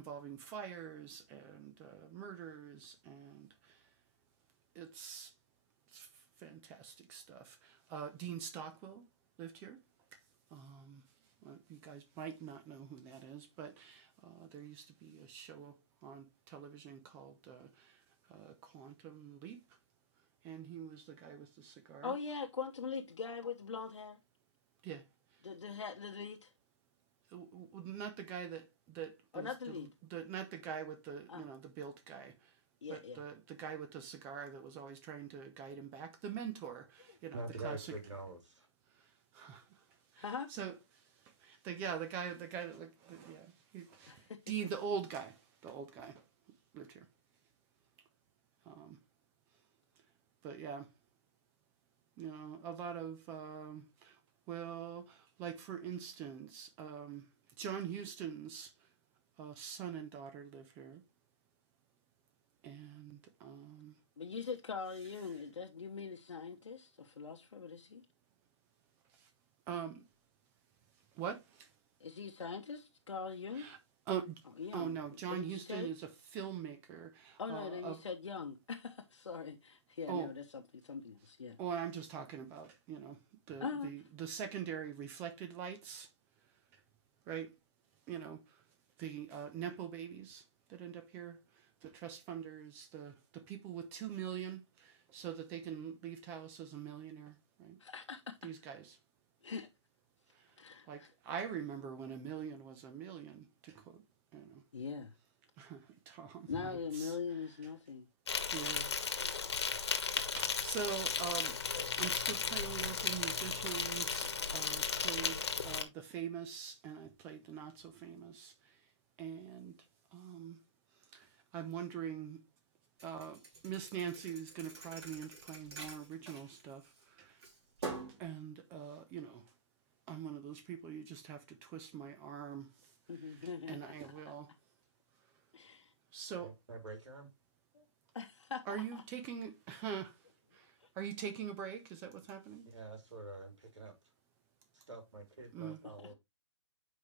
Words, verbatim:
involving fires and uh, murders, and it's, it's fantastic stuff. Uh, Dean Stockwell lived here. Um, well, you guys might not know who that is, but uh, there used to be a show on television called uh, uh, Quantum Leap, and he was the guy with the cigar. Oh yeah, Quantum Leap, the guy with the blonde hair. Yeah. The the head, the lead. Not the guy that that. Oh, not the, the lead. The, not the guy with the oh. you know the built guy. Yeah, but yeah. the the guy with the cigar that was always trying to guide him back. The mentor, you know, not the classic. uh-huh. So, the yeah the guy the guy that like yeah he, the the old guy the old guy lived here. Um. But yeah, you know, a lot of, um, well, like for instance, um, John Huston's uh, son and daughter live here. And, um... But you said Carl Jung, do you mean a scientist or philosopher? What is he? Um, what? Is he a scientist, Carl Jung? Uh, oh, yeah. oh no, John Huston is a filmmaker. Oh no, uh, then you of, said Young. Sorry. Yeah, oh, no, that's something, something else. Yeah. Oh, I'm just talking about, you know, the uh-huh. the the secondary reflected lights, right? You know, the uh, nepo babies that end up here, the trust funders, the the people with two million, so that they can leave Taos as a millionaire, right? These guys. Like, I remember when a million was a million, to quote, you know. Yeah. Tom. Now a million is nothing. Yeah. So, um, I'm still playing local musicians. I played uh, the famous, and I played the not so famous. And um, I'm wondering, uh, Miss Nancy is going to prod me into playing more original stuff. And, uh, you know, I'm one of those people you just have to twist my arm, and I will. So, can I break your arm? Are you taking? Huh, are you taking a break? Is that what's happening? Yeah, that's what I'm picking up stuff. My kid. Mm.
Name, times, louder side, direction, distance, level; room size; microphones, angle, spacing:
voice 1, 0.0-3.5 4.8-5.3 5.9-6.1 6.4-7.4 7.9-9.0 9.4-9.8 10.5-11.0 11.4-15.7 16.0-16.2 16.5-17.7 18.3-19.6 20.4-22.1 24.8-25.0 27.3-28.6 28.9-29.5 30.1-32.3 32.9-36.8 37.2-37.4 37.6-37.8 39.4-39.6 40.5-40.7 41.6-43.5 43.7-44.1 44.5-45.3 45.6-46.1 46.7-46.9 48.7-49.0 50.4-50.9 52.2-53.8 54.5-55.0 55.4-57.2 57.6-58.7 59.4-61.0 62.6-63.9 69.7-70.0 71.2-71.4 73.6-73.8 74.1-74.3 74.7-76.0 76.3-78.0 80.1-80.3 81.6-83.2 83.5-86.1 87.3-87.5 88.1-88.4 89.0-90.4 90.7-91.4 91.8-94.6 95.1-97.3 97.6-97.8 98.4-98.9 100.9-101.0 101.3-103.4 104.3-104.6 105.6-105.8 106.1-106.7 107.0-107.1 108.5-108.9 110.2-111.5 112.0-115.4 115.6-118.5 119.2-119.7 120.1-120.6 121.5-122.4 123.0-123.4 123.6-126.8 128.2-129.4 130.1-131.4 131.7-132.7 133.7-134.5 136.1-136.5 138.7-140.1 141.0-142.7 145.5-145.8, right 8 dB, 15° right, 0.7 m, -43 dB
voice 2, 22.0-24.2 25.4-26.5 29.3-29.9 31.3-31.5 32.8-33.2 37.1-37.2 40.2-40.5 44.1-44.7 64.2-68.0 72.0-73.7 74.6-75.9 77.4-81.6 83.6-83.9 97.8-98.6 99.4-99.7 100.6-101.1 104.7-105.1 106.5-108.1 133.1-134.1 135.5-135.9 137.7-137.8 138.1-139.0 140.8-140.9 146.0-146.1, left 5 dB, 80° left, 1.1 m, -43 dB
voice 3, 37.3-38.7 136.3-137.3 142.7-143.9 144.7-146.1, right 2 dB, 80° right, 3.5 m, -46 dB
Insect, 108.3-115.8, left 6 dB, 60° left, 1.4 m, -35 dB
Thump thud, 123.0-127.0 127.4-128.2, right 3 dB, 60° right, 3.5 m, -46 dB
7.7 x 5.1 x 3.1 m
hypercardioid pair, 165°, 15 cm